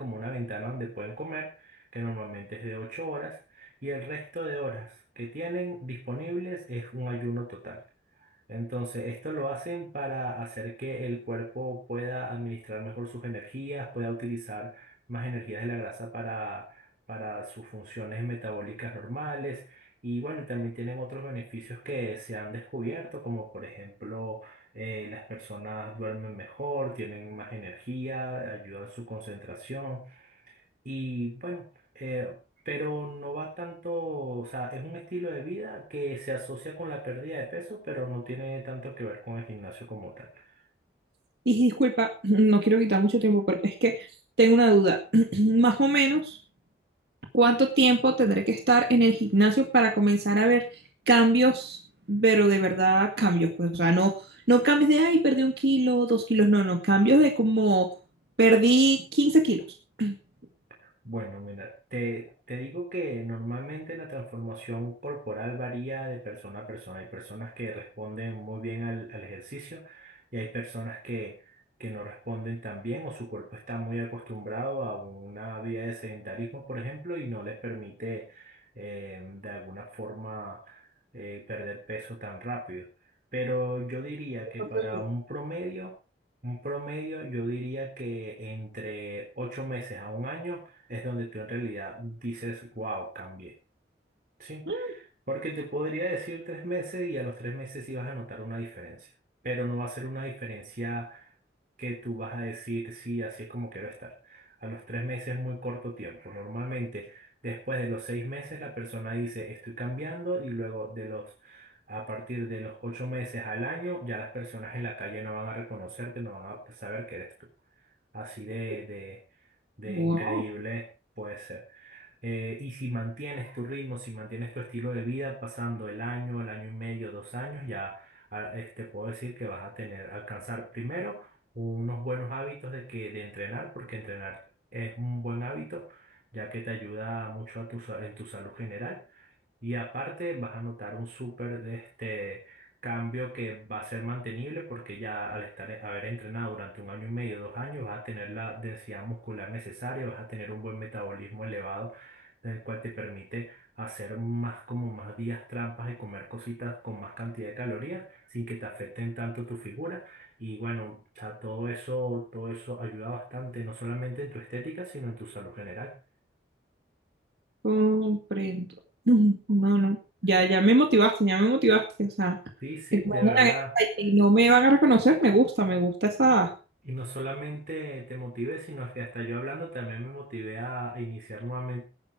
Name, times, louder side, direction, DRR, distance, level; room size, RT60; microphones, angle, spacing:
voice 1, 0.0-7.8 8.2-31.7 31.9-32.4 32.7-40.6 60.8-80.9 81.1-82.9 83.3-85.9 86.4-93.5 94.4-99.1 99.4-101.3 101.8-117.3 118.1-119.2 119.8-120.9 121.2-134.4 134.7-139.3 139.6-165.9 172.6-173.7 176.8-181.8, right 1 dB, 50° right, 0 dB, 3.9 m, -36 dB
voice 2, 41.5-44.1 44.4-46.4 47.3-50.6 51.1-51.8 52.1-54.1 54.5-57.9 58.4-59.6 60.0-60.1 84.6-84.9 94.7-94.9 119.9-120.4 167.6-168.7 169.1-170.0 170.2-172.4 172.9-176.5, right 2 dB, 65° right, 4 dB, 2.1 m, -22 dB
18.5 x 9.8 x 4.7 m, 0.32 s
head